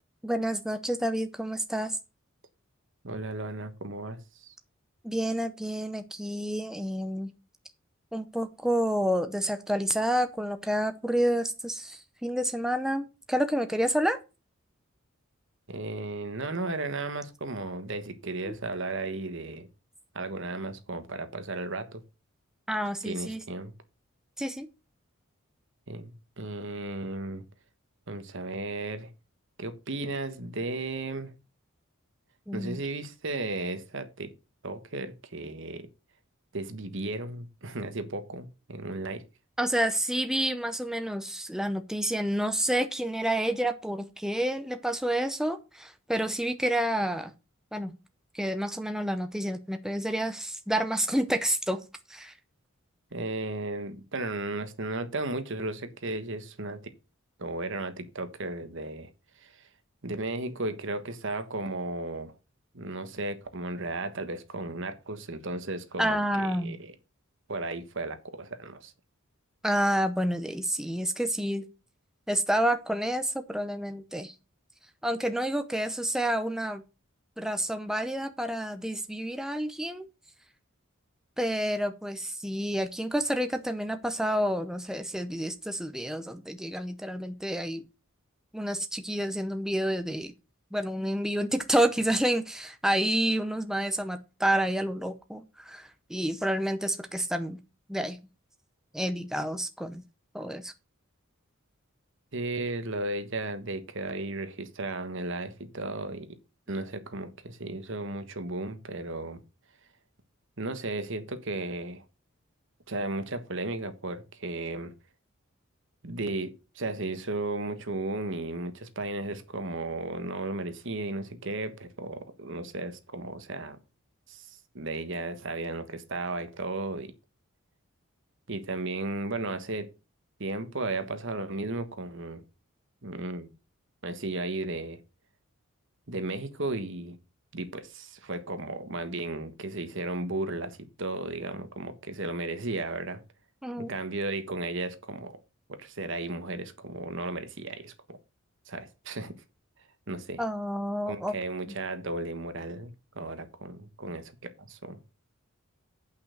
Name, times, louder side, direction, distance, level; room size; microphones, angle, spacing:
voice 1, 0.2-2.0 5.0-7.3 8.1-14.2 18.5-18.6 22.7-23.4 24.4-24.7 32.5-32.8 39.6-47.3 47.7-47.9 48.3-51.8 52.1-52.3 66.0-66.8 69.6-71.6 72.3-74.3 75.0-76.8 77.4-80.1 81.4-87.8 88.5-90.3 90.7-97.6 97.9-98.2 98.9-100.0 100.3-100.7 143.6-143.9 150.4-151.3, right 1 dB, 5° right, 0.6 m, -29 dB
voice 2, 3.0-4.5 15.7-19.7 20.1-22.0 23.0-23.7 25.9-27.4 28.1-29.1 29.6-31.3 32.5-34.3 34.6-35.9 36.5-39.2 53.1-56.9 57.4-59.1 59.4-59.7 60.0-62.3 62.7-66.9 67.5-68.9 102.3-106.3 106.7-109.4 110.6-112.0 112.9-114.9 116.0-123.8 124.3-127.1 128.5-129.9 130.4-132.4 133.0-133.5 134.0-135.0 136.1-137.2 137.5-143.2 143.8-145.3 145.8-148.2 148.7-149.4 150.1-150.4 151.1-155.0, right 2 dB, 60° right, 1.3 m, -35 dB
8.9 x 5.7 x 6.5 m
head